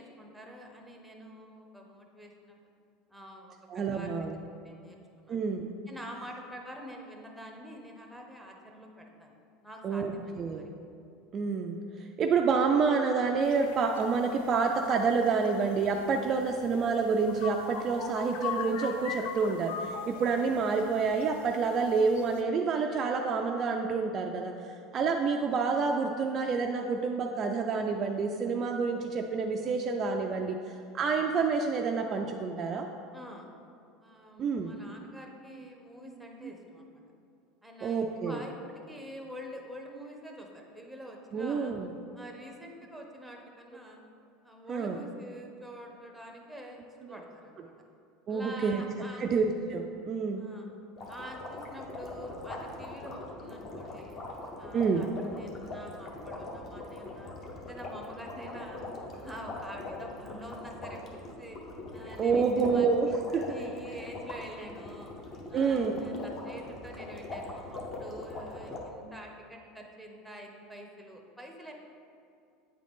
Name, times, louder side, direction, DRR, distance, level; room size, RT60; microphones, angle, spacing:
voice 1, 0.0-2.6 3.1-4.1 4.6-5.4 5.9-9.3 9.6-10.7 33.1-33.5 34.0-37.0 37.6-41.7 42.1-44.0 44.4-47.7 48.3-49.3 50.4-50.7 51.1-54.2 54.6-57.3 57.7-58.8 59.1-61.6 61.9-63.1 63.5-65.2 65.5-71.7, equal, ahead, 1 dB, 0.7 m, -46 dB
voice 2, 3.7-4.4 5.3-5.7 9.8-10.7 11.3-11.8 12.2-32.9 34.4-34.8 36.4-36.5 37.8-38.4 41.3-41.9 44.7-45.0 48.3-48.8 49.2-50.4 54.7-55.1 62.2-63.5 65.5-66.0, right 5 dB, 35° right, 3 dB, 0.3 m, -28 dB
sound 1, 13.4-22.4, left 6 dB, 85° left, 0.4 m, -42 dB
sound 2, 51.0-68.8, left 2 dB, 35° left, 0.9 m, -42 dB
8.3 x 3.8 x 3.6 m, 2.5 s
supercardioid pair, 140°, 0 cm